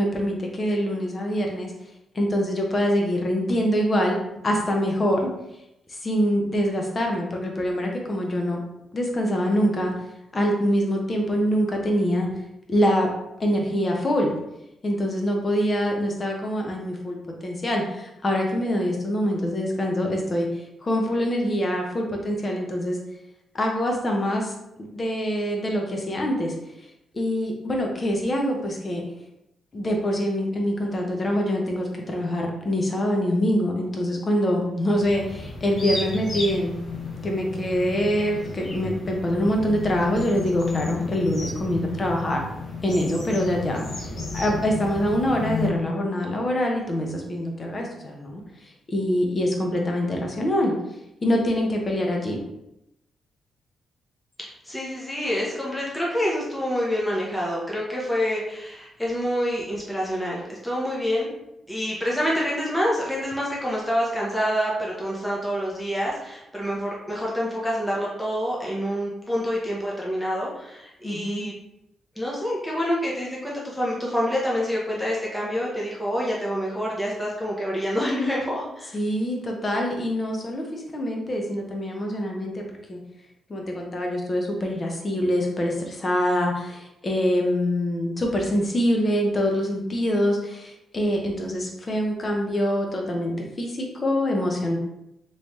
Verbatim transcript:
me permite que de lunes a viernes entonces yo pueda seguir rindiendo igual, hasta mejor, sin desgastarme, porque el problema era que como yo no descansaba nunca, al mismo tiempo nunca tenía la energía full, entonces no podía, no estaba como en mi full potencial. Ahora que me doy estos momentos de descanso, estoy con full energía, full potencial, entonces hago hasta más de, de lo que hacía antes. Y bueno, ¿qué sí hago? Pues que de por sí en mi, en mi contrato de trabajo yo no tengo que trabajar ni sábado ni domingo, entonces cuando, no sé, el viernes me piden que me quede, que me, me pasen un montón de trabajo, yo les digo, claro, el lunes comienzo a trabajar en eso, pero de allá estamos a una hora de cerrar la jornada laboral y tú me estás pidiendo que haga esto, o sea, no, y, y es completamente racional, y no tienen que pelear allí. Sí, sí, sí, es completo. Creo que eso estuvo muy bien manejado. Creo que fue, es muy inspiracional. Estuvo muy bien y precisamente rindes más, rindes más que como estabas cansada, pero tú contestando todos los días, pero mejor, mejor te enfocas en darlo todo en un punto y tiempo determinado. Y no sé, qué bueno que te diste cuenta, tu, fam tu familia también se dio cuenta de este cambio, te dijo, oh, ya te va mejor, ya estás como que brillando de nuevo. Sí, total, y no solo físicamente, sino también emocionalmente, porque como te contaba, yo estuve súper irascible, súper estresada, eh, súper sensible en todos los sentidos. Eh, entonces fue un cambio totalmente físico, emocional.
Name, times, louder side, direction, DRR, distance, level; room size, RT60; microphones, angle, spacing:
voice 1, 0.0-1.7 2.1-4.2 4.4-5.3 5.9-8.6 8.9-9.9 10.3-12.3 12.7-13.1 13.4-14.3 14.8-17.2 17.4-20.5 20.8-23.0 23.5-24.5 24.9-26.5 27.1-29.0 29.7-36.7 37.2-42.4 42.8-43.8 44.3-48.3 48.9-50.7 51.2-52.4 71.0-71.5 78.9-83.0 83.5-94.8, equal, 35° left, 1 dB, 0.8 m, -24 dB
sound 1, 34.9-45.7, left 4 dB, 65° left, 1.0 m, -33 dB
voice 2, 54.4-61.3 61.7-71.6 72.2-79.0, equal, 5° left, -5 dB, 0.9 m, -27 dB
3.2 x 3.2 x 2.8 m, 0.84 s
cardioid pair, 85°, 0 cm